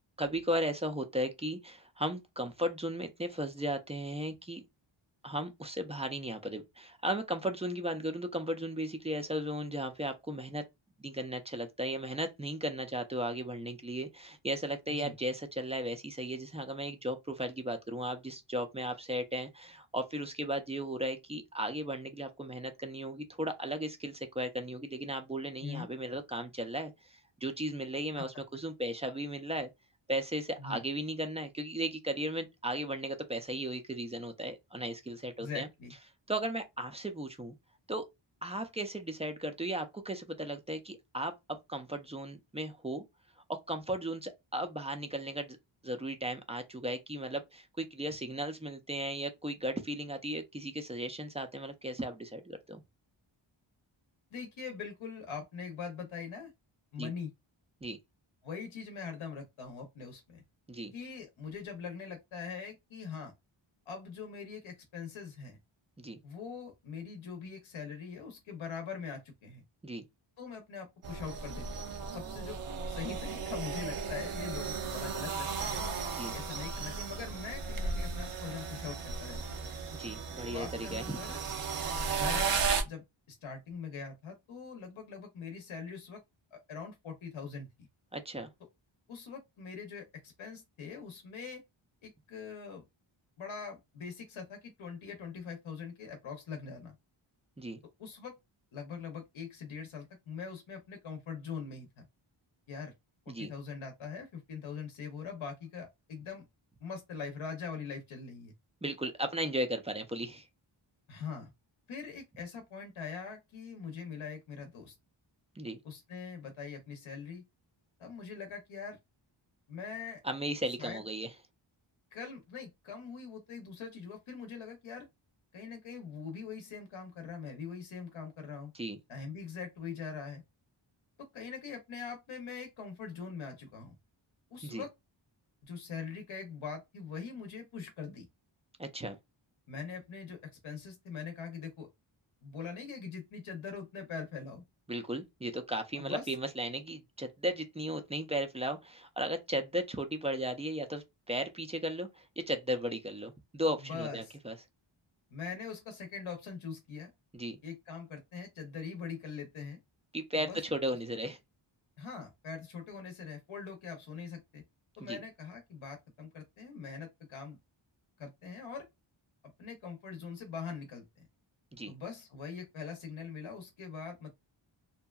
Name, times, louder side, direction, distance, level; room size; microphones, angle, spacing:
voice 1, 0.2-4.6 5.2-10.6 11.0-29.7 30.1-35.7 36.3-37.5 37.9-38.0 38.4-43.0 43.7-45.6 45.8-52.8 57.0-57.1 57.8-58.0 60.7-60.9 66.0-66.2 69.8-70.0 76.1-76.4 80.0-81.2 88.1-88.5 97.6-97.8 103.3-103.5 108.8-110.5 115.6-115.8 120.2-121.3 128.7-129.0 134.6-134.8 138.8-139.2 144.9-154.5 157.3-157.6 160.1-161.4 165.0-165.2 171.7-171.9, right 1 dB, 15° right, 0.3 m, -36 dB
voice 2, 35.4-35.9 54.3-56.5 56.9-57.3 58.4-60.4 60.9-63.3 63.9-65.6 66.2-69.6 70.4-72.6 72.9-75.8 76.3-79.6 80.5-81.4 82.2-86.2 86.5-87.7 89.1-91.6 92.0-92.8 93.4-96.9 98.0-98.4 98.7-102.1 102.7-102.9 103.3-106.5 106.8-108.5 111.1-111.5 111.9-115.0 115.8-117.4 118.0-119.0 119.7-120.2 120.8-121.0 122.1-125.1 125.5-128.7 129.1-130.4 131.2-134.0 134.5-134.9 135.6-138.3 139.7-141.9 142.4-144.6 146.0-146.3 153.8-154.4 155.3-157.1 157.6-159.8 160.5-160.6 162.0-164.6 165.0-167.6 168.2-168.9 169.6-171.3 171.9-174.3, left 6 dB, 70° left, 0.7 m, -43 dB
sound 1, 71.0-82.8, right 5 dB, 85° right, 0.6 m, -35 dB
2.7 x 2.2 x 2.2 m
wide cardioid pair, 95°, 49 cm